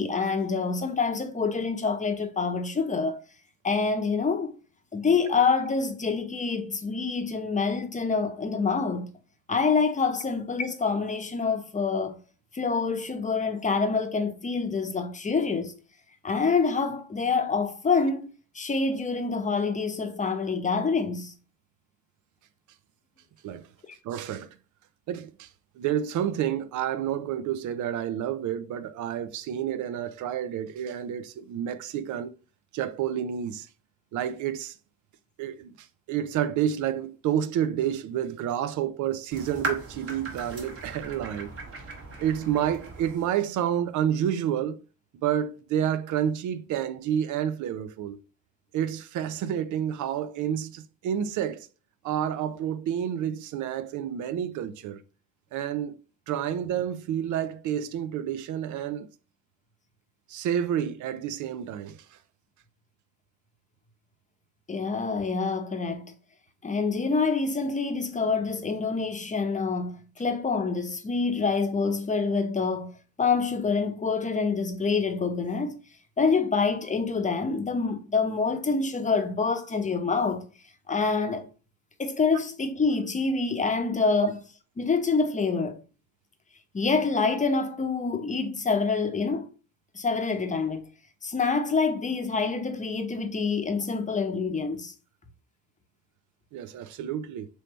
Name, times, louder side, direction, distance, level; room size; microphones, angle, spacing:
voice 1, 0.0-3.2 3.6-4.5 4.9-9.1 9.5-12.2 12.5-15.7 16.2-21.3 64.7-66.1 66.6-75.8 76.2-80.4 80.9-81.5 82.0-84.3 84.8-85.8 86.7-89.5 89.9-90.9 91.2-94.9, left 4 dB, 25° left, 0.8 m, -26 dB
voice 2, 24.0-24.5 25.1-25.5 25.8-32.3 32.7-33.7 34.1-34.8 35.4-41.5 42.2-44.8 45.2-48.2 48.7-51.7 52.0-55.0 55.5-56.0 56.3-59.1 60.3-62.2 84.2-84.3 96.5-97.5, right 10 dB, 75° right, 0.5 m, -29 dB
sound 1, 39.3-43.3, right 3 dB, 50° right, 1.5 m, -38 dB
3.2 x 2.7 x 4.3 m
cardioid pair, 90°, 30 cm